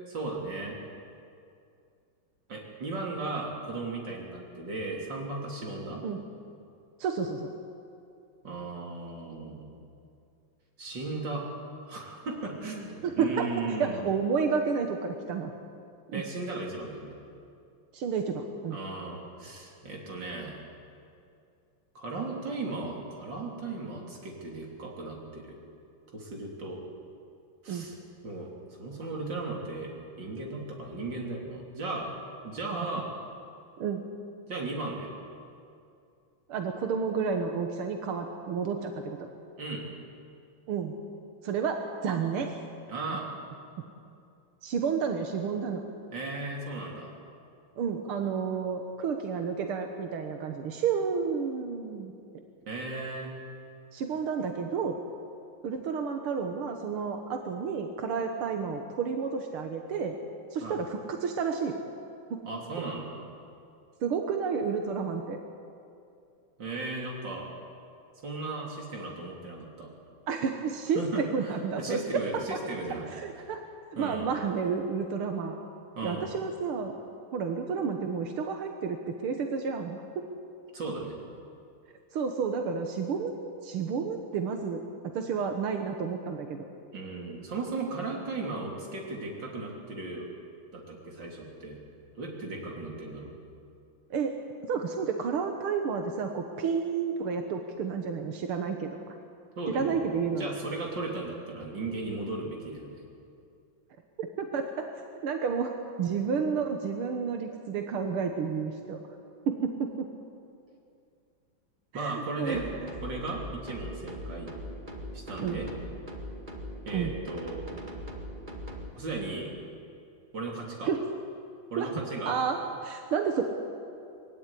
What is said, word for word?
そうだね。はい。にばんが子供みたいになってで、さんばんがしぼんだ。うん。そうそうそうそう。あー、死んだ。ういや、ーん。思いがけないとこから来たな。うえ、ん。死んだがいちばんだよね。死んだ一番。うん。ああ、えっとね、カラータイマー、カラータイマーつけてでっかくなってる。とすると、うん。もう、そもそもウルトラマンって人間だったから人間だよな。じゃあ、じゃあ、うん。じゃあにばんだよ。あの、子供ぐらいの大きさに変わっ、戻っちゃったってこと。うん。うん。それは残念。あしぼんだのよ、しぼんだの。あ、えー、そうなんだ。うん。あのー空気が抜けたみたいな感じで、シューンってえしぼんだんだけど、ウルトラマンタロンはその後にカラータイマーを取り戻してあげて、そー、したらはい。復活したらしいよ。あ、そうなんだ。すごくないウルトラマンって。えー、なんか、そんなシステムだと思ってなかった。システムなんだ。システム、システムじゃん。うまあまあん。ね、ウウルトラマン。いや、うん。私はさ、ほら、ウルトラマンってもう人が入ってるって定説じゃん。そうだね。そうそう。だから、しぼむ、しぼむってまず、私はないなと思ったんだけど。うん。そもそもカラータイマーをつけてでっかくなってる、だったっけ、最初って。どうやってでっかくなってんだろえ、なんかそうで、カラータイマーでさ、こう、ピーンとかやって大きくなんじゃないの？知らないけど。う。そうだよ。知らないけど言うのは。じゃあ、それが取れたんだったら人間に戻るべきだよね。また、なんかもう、自分の、自分の理屈で考えて言う人。まあ、これで、これがいち問正解したうん、んで、うん。えーっと、すでに、俺の勝ちか。俺の勝ちが、ああ、なんでそ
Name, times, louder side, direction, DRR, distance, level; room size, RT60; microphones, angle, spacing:
voice 1, 0.1-0.8 2.5-6.0 8.4-9.7 10.8-11.4 11.8-14.1 16.1-17.2 18.7-20.5 22.0-25.6 26.1-26.8 27.6-28.0 28.2-28.5 28.8-29.9 30.2-32.1 32.4-33.1 34.5-35.1 39.6-39.8 42.9-43.3 46.1-47.1 52.7-53.3 60.6-60.8 62.5-63.2 66.6-67.5 68.2-69.9 71.0-73.1 74.0-74.3 75.9-76.3 80.7-81.2 86.9-90.3 90.7-91.8 92.2-93.3 99.6-100.0 100.3-103.0 111.9-112.6 113.0-114.5 115.1-115.7 116.8-117.6 118.9-119.5 120.3-120.9 121.7-122.4, right 3 dB, 55° right, 0 dB, 4.0 m, -36 dB
voice 2, 7.0-7.5 13.0-13.5 13.8-15.5 16.1-16.2 17.9-18.8 27.7-27.9 33.8-34.0 36.5-39.3 40.7-40.9 41.4-42.5 44.6-45.8 47.8-52.1 53.9-55.0 55.6-60.1 60.5-61.8 62.3-62.4 64.0-65.4 70.3-72.0 73.1-73.6 74.0-75.6 76.0-77.0 77.3-80.3 82.1-83.3 83.6-86.7 94.1-94.3 94.6-99.2 99.7-100.5 104.2-104.9 105.2-109.0 109.5-110.1 111.9-112.9 115.4-115.6 116.9-117.1 120.8-121.0 121.8-121.9 122.3-123.5, right 6 dB, 90° right, 4 dB, 2.1 m, -31 dB
sound 1, 112.5-118.9, equal, 20° right, 2.2 m, -40 dB
22.5 x 16.0 x 9.9 m, 2.5 s
omnidirectional pair, 2.3 m